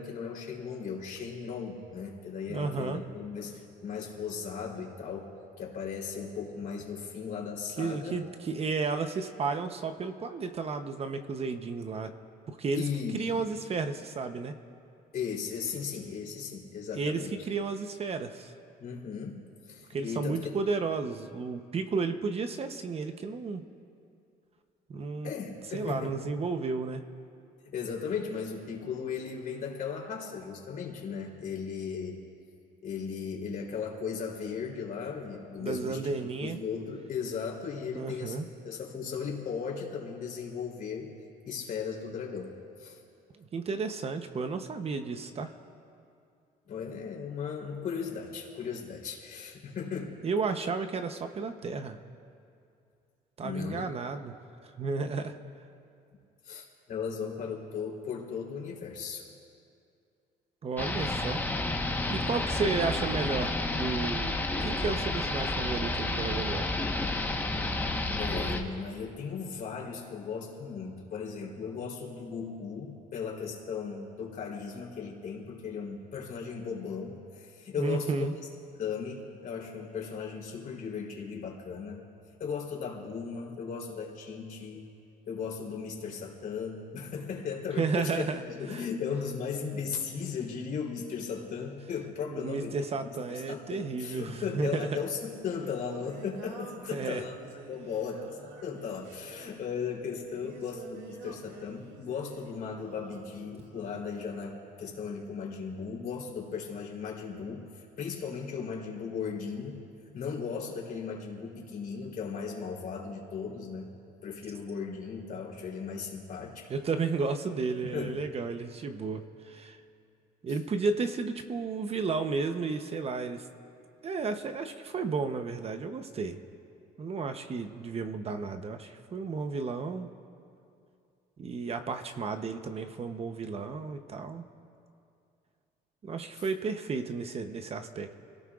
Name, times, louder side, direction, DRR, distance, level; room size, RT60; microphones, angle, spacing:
voice 1, 0.0-8.2 12.7-13.3 15.1-17.3 18.8-19.4 19.6-20.5 25.2-26.2 27.6-32.2 32.8-41.1 41.4-43.0 46.7-50.2 53.4-53.9 56.4-59.3 68.2-78.3 78.7-82.0 82.4-84.9 85.2-97.4 97.7-113.9 114.2-116.8 117.8-118.2 120.5-120.6, left 6 dB, 55° left, -1 dB, 3.5 m, -37 dB
voice 2, 2.5-3.0 7.8-12.1 12.5-12.9 13.1-14.5 17.0-18.5 19.9-23.6 24.9-25.3 25.7-27.0 35.6-36.6 37.9-38.5 43.5-45.5 50.2-52.0 53.4-54.3 54.8-55.4 60.6-61.4 62.1-66.7 77.8-78.3 87.8-88.4 88.7-88.9 92.3-95.0 96.9-97.2 116.7-119.8 120.4-123.4 124.0-126.4 127.0-130.1 131.4-134.5 136.0-138.2, right 4 dB, 35° right, 8 dB, 0.8 m, -33 dB
sound 1, 60.8-68.6, left 2 dB, 10° left, 1.1 m, -30 dB
Singing, 95.5-104.1, right 4 dB, 80° right, 2.2 m, -49 dB
26.0 x 17.5 x 2.4 m, 2.5 s
cardioid pair, 110°, 17 cm